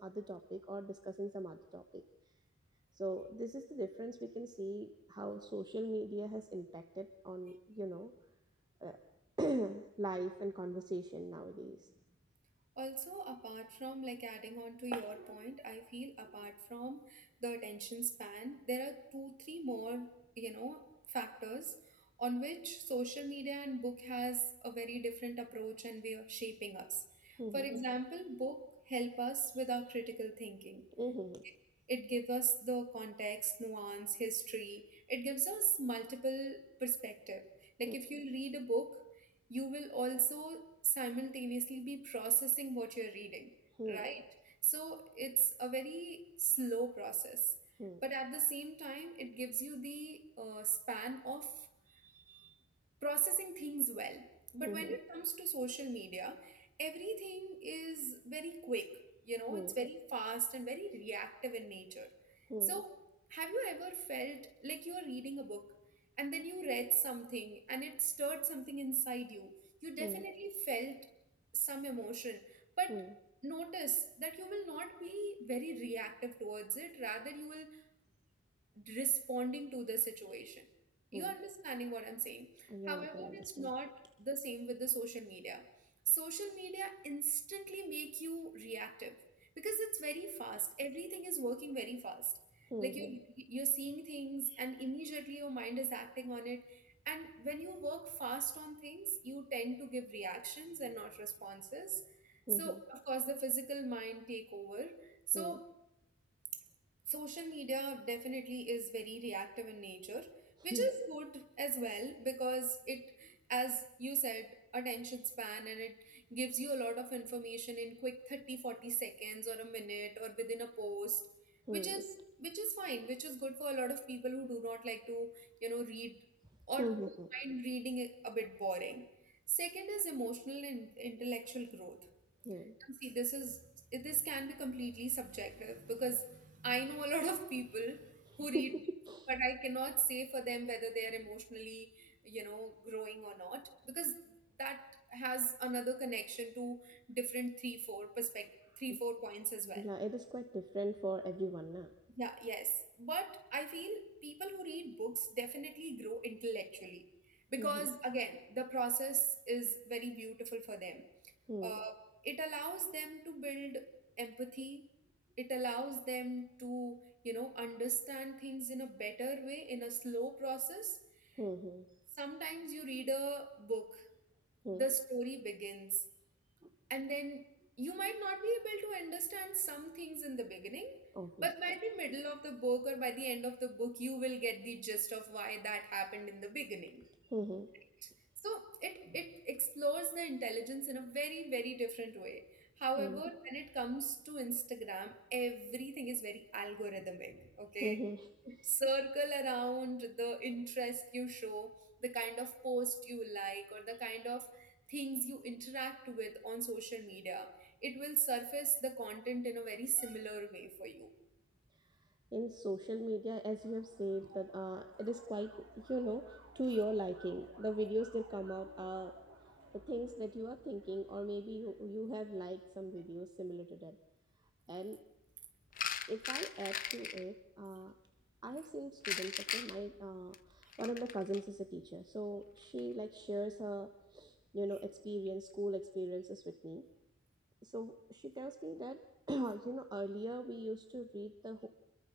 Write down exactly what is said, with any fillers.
other topic or discussing some other topic. So this is the difference we can see how social media has impacted on, you know, uh, life and conversation nowadays. Also, apart from like adding on to your point, I feel apart from the attention span, there are two, three more, you know, factors on which social media and book has a very different approach and way of shaping us. For Mm-hmm. example, book help us with our critical thinking. Mm-hmm. It gives us the context, nuance, history. It gives us multiple perspective. Like if you read a book, you will also simultaneously be processing what you're reading, right? So it's a very slow process. But at the same time, it gives you the uh, span of processing things well. But when it comes to social media, everything is very quick, you know, it's very fast and very reactive in nature. So, have you ever felt like you are reading a book and then you read something and it stirred something inside you? You definitely felt some emotion, but notice that you will not be very reactive towards it, rather, you will responding to the situation. You understanding what I'm saying? Yes, I However, it's understand. not the same with the social media. Social media instantly make you reactive because it's very fast. Everything is working very fast. Like you're you're seeing things and immediately your mind is acting on it. And when you work fast on things, you tend to give reactions and not responses. So of course the physical mind take over. So social media definitely is very reactive in nature, which is good as well because it, as you said, attention span, and it gives you a lot of information in quick thirty, forty seconds or a minute or within a post, which is which is fine, which is good for a lot of people who do not like to, you know, read or who find reading it a bit boring. Second is emotional and intellectual growth. See, this is this can be completely subjective because I know a lot of people who read, but I cannot say for them whether they are emotionally, you know, growing or not, because that has another connection to different three, four perspective, three, four points as well. Yeah, it is quite different for everyone now. Yeah, yes. But I feel people who read books definitely grow intellectually because, again, the process is very beautiful for them. Uh, it allows them to build empathy. It allows them to, you know, understand things in a better way, in a slow process. Sometimes you read a book, the story begins, and then you might not be able to understand some things in the beginning, but by Obviously. the middle of the book or by the end of the book you will get the gist of why that happened in the beginning. So it it explores the intelligence in a very, very different way. However, when it comes to Instagram, everything is very algorithmic, okay? Circle around the interest you show, the kind of post you like, or the kind of things you interact with on social media. It will surface the content in a very similar way for you. In social media, as you have said, that uh, it is quite, you know, to your liking. The videos that come out are the things that you are thinking, or maybe you, you have liked some videos similar to that. And if I add to it, uh, I have seen students. Okay, my uh, one of my cousins is a teacher, so she like shares her, you know, experience, school experiences with me. So she tells me that you know, earlier we used to read the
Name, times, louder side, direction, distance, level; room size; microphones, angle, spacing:
voice 1, 0.0-2.0 2.9-8.1 8.8-9.0 9.4-11.9 27.4-27.6 31.0-31.4 37.9-38.0 43.8-44.1 47.8-48.0 54.6-55.0 59.5-59.7 62.5-62.7 70.0-70.2 72.9-73.1 81.1-81.3 82.7-83.7 92.7-93.1 102.5-102.8 105.3-105.6 110.6-110.9 121.7-121.9 126.8-127.3 132.4-132.7 138.4-139.3 149.7-151.9 157.6-157.9 161.5-161.8 171.4-171.9 174.6-174.8 176.6-176.7 181.1-181.5 187.3-187.7 193.0-193.2 197.8-198.7 212.3-215.5 215.8-219.1 219.7-224.0 224.7-225.0 226.1-227.9 228.4-236.8 237.6-239.0 239.3-241.7, right 1 dB, 20° right, 1.2 m, -41 dB
voice 2, 12.8-20.1 20.4-20.8 21.1-21.7 22.2-27.0 27.2-30.9 31.9-37.5 37.8-39.0 39.5-40.7 41.0-43.5 43.8-44.2 44.6-47.4 48.0-51.5 52.0-52.5 53.0-54.3 54.5-58.9 59.3-62.1 62.7-62.9 63.3-65.7 66.2-69.5 69.8-71.0 71.5-72.4 72.8-73.0 73.4-77.8 78.8-80.6 81.1-83.9 84.2-85.7 86.1-89.2 89.6-92.3 92.8-93.2 93.5-102.0 102.6-105.0 105.3-105.6 107.1-110.3 110.6-121.2 121.7-122.0 122.4-126.2 126.7-126.9 127.3-129.1 129.5-132.0 133.0-133.6 133.9-138.7 139.3-144.2 144.6-148.5 148.8-149.9 152.2-152.7 153.0-157.0 157.5-161.0 161.6-161.9 162.2-163.9 164.2-164.8 165.4-171.0 172.2-174.0 174.7-176.0 176.9-177.4 177.8-181.0 181.4-187.0 188.0-188.1 188.4-192.4 192.8-198.0 198.5-201.7 202.0-211.1, right 4 dB, 40° right, 2.4 m, -39 dB
sound 1, 213.6-223.2, right 2 dB, 70° right, 4.4 m, -59 dB
sound 2, 225.7-227.2 229.0-231.4 232.6-232.8, left 8 dB, 45° left, 1.2 m, -40 dB
28.5 x 22.5 x 6.6 m
head